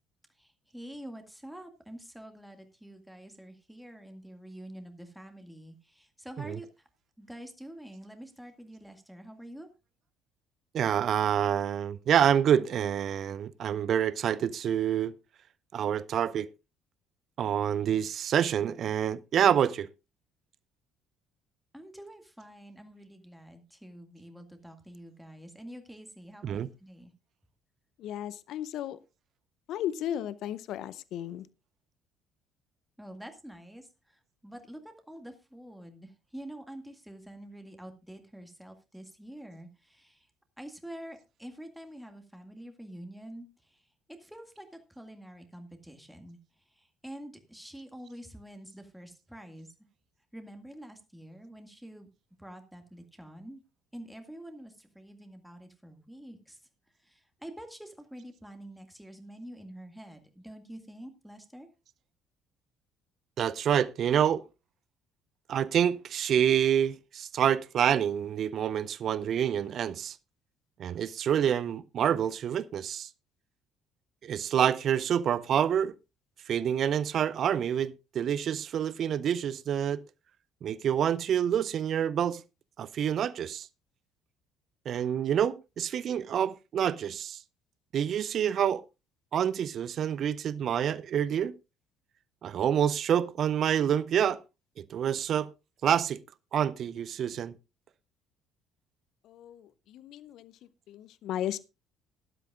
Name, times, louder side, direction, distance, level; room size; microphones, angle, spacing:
voice 1, 0.4-6.7 7.2-9.7 21.7-27.1 33.0-40.3 40.6-43.8 44.2-46.4 46.7-49.7 50.3-52.1 52.4-53.6 53.9-56.6 57.0-61.7, right 1 dB, ahead, 2.0 m, -47 dB
voice 2, 10.7-15.1 15.7-16.5 17.4-19.9 26.4-26.7 63.4-64.4 65.5-70.2 70.8-73.1 74.2-75.9 76.5-80.0 80.6-82.4 82.8-83.7 84.9-87.4 87.9-88.8 89.3-91.5 92.4-94.4 94.8-95.5 95.8-96.2 96.5-97.5, right 9 dB, 50° right, 0.5 m, -27 dB
voice 3, 28.0-29.0 29.7-31.5 99.2-100.5 100.9-101.6, left 11 dB, 60° left, 0.6 m, -35 dB
16.0 x 11.5 x 2.4 m
figure-of-eight pair, 55°, 0 cm